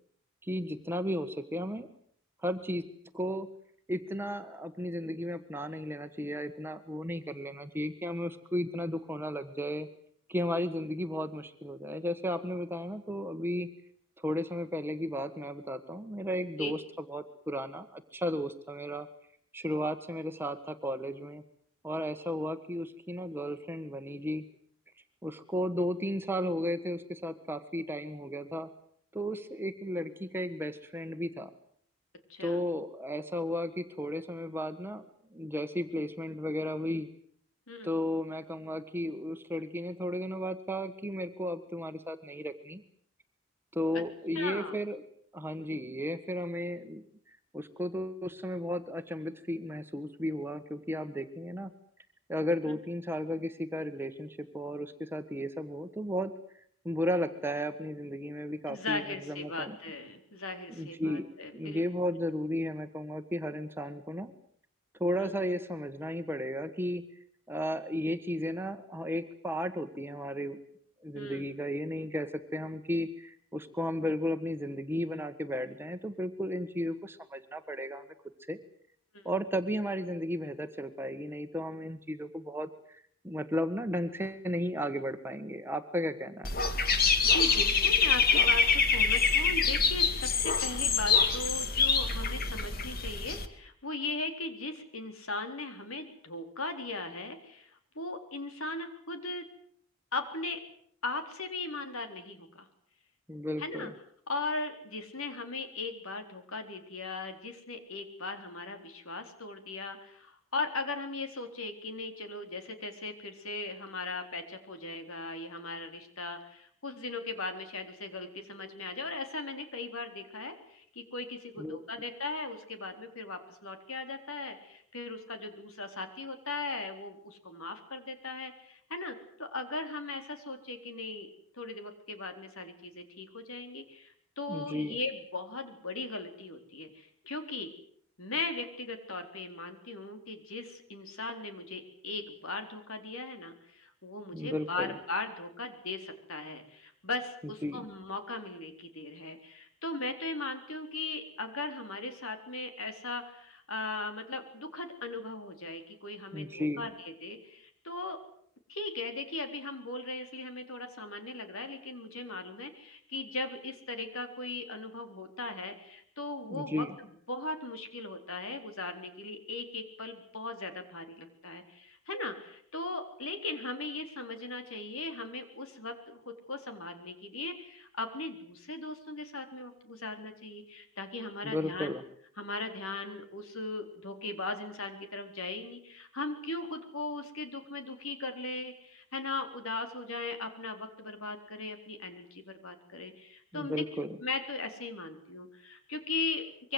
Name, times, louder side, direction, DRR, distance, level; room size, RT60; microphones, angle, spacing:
voice 1, 0.4-1.9 2.4-2.8 3.1-3.5 3.9-9.9 10.3-13.7 14.2-19.1 19.5-21.4 21.8-24.4 25.2-28.7 29.1-31.5 32.4-37.1 37.8-42.8 43.7-45.0 45.3-47.0 47.5-51.7 52.3-56.3 56.8-59.8 60.7-64.3 65.0-67.0 67.5-70.6 71.0-78.0 78.5-78.6 79.2-86.5 103.3-103.9 121.6-121.8 134.5-135.0 144.3-144.9 147.6-147.8 156.3-156.9 166.5-166.9 181.4-182.0 193.5-194.2, equal, 10° right, 8 dB, 1.5 m, -34 dB
voice 2, 32.3-32.6 37.7-37.9 44.3-44.8 52.7-52.8 58.7-61.8 65.1-65.3 71.1-71.4 79.1-79.3 87.2-97.7 98.0-99.4 100.1-100.6 101.0-102.7 103.6-103.9 104.3-131.3 131.6-137.7 138.2-158.2 158.7-181.9 182.4-196.7, left 3 dB, 75° left, 7 dB, 4.1 m, -38 dB
Dog / Bird, 86.4-93.5, left 5 dB, 45° left, 2.2 m, -26 dB
25.0 x 23.5 x 8.1 m, 0.64 s
head